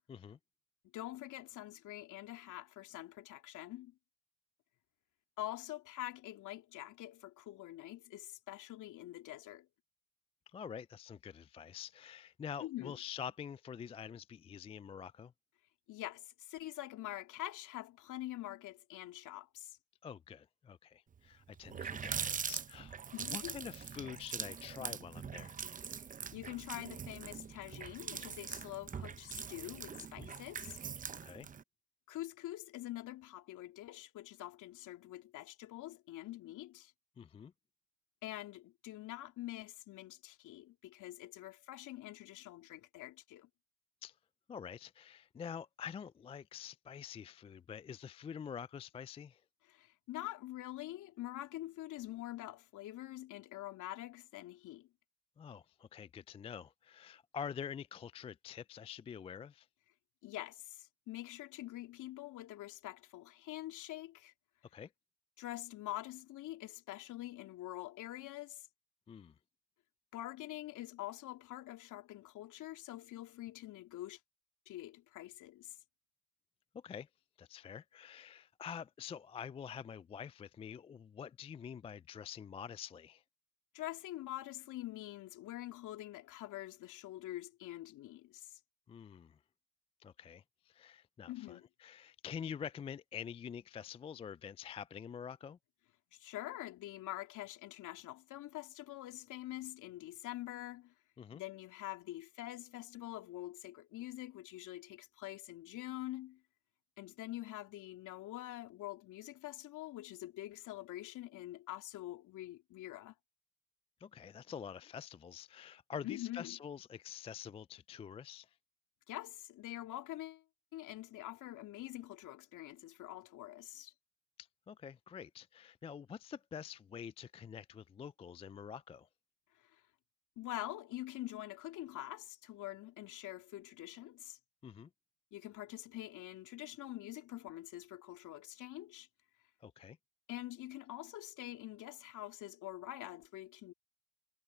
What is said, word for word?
Hmm. Don't forget sunscreen and a hat for sun protection. Also, pack a light jacket for cooler nights, especially in the desert. All right, that's some good advice. Now, will Mhm. shopping for these items be easy in Morocco? Yes, cities like Marrakesh have plenty of markets and shops. Oh, good. Okay. I tend to forget those. What kind of food should I try while I'm there? You can try the famous tagine, which is a slow cooked stew with spices. Okay. Couscous is another popular dish, which is often served with vegetables and meat. Hmm. And do not miss mint tea because it's a refreshing and traditional drink there too. All right. Now, I don't like spicy food, but is the food in Morocco spicy? Not really. Moroccan food is more about flavors and aromatics than heat. Oh, okay. Good to know. Are there any cultural tips I should be aware of? Yes, make sure to greet people with a respectful handshake, Okay. dressed modestly, especially in rural areas. Hmm. Bargaining is also a part of shopping culture, so feel free to negotiate prices. Okay. That's fair. Uh, so I will have my wife with me. What do you mean by dressing modestly? Dressing modestly means wearing clothing that covers the shoulders and knees. Hmm. Okay. Not fun. Mhm. Can you recommend any unique festivals or events happening in Morocco? Sure, the Marrakesh International Film Festival is famous in December. Hmm. Then you have the Fez Festival of World Sacred Music, which usually takes place in June. And then you have the Noa World Music Festival, which is a big celebration in Asuriera. Okay, that's a lot of festivals. Are these Hmm. festivals accessible to tourists? Yes, they are welcoming and they offer amazing cultural experiences for all tourists. Okay, great. Now, what's the best way to connect with locals in Morocco? Well, you can join a cooking class to learn and share food traditions. Hmm. You can participate in traditional music performances for cultural exchange. Okay. And you can also stay in guest houses or ryads where you can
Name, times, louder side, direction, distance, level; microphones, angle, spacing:
voice 1, 0.9-4.0 5.4-9.7 12.6-13.0 15.9-19.8 23.1-23.6 26.3-30.8 32.1-36.9 38.2-43.5 49.7-54.9 60.2-64.3 65.4-68.7 70.1-74.2 74.7-75.7 83.7-88.6 91.3-91.7 96.1-100.9 101.3-106.4 107.0-113.1 116.0-116.6 119.1-120.4 120.7-123.9 129.5-129.8 130.4-134.4 135.3-139.1 140.3-143.7, left 15 dB, 55° left, 3.0 m, -45 dB
voice 2, 10.5-15.3 20.0-23.0 23.3-25.6 30.2-30.3 31.2-31.5 37.2-37.5 44.0-44.2 44.5-49.4 55.4-59.7 64.7-64.9 69.1-69.3 76.7-77.1 77.4-83.2 88.9-89.4 90.0-95.6 101.2-101.4 114.0-118.5 124.4-129.1 134.6-134.9 139.6-140.0, left 7 dB, 15° left, 0.4 m, -47 dB
Water tap faucet, 21.2-21.3 21.5-31.6, right 7 dB, 20° right, 0.9 m, -43 dB
hypercardioid pair, 80°, 37 cm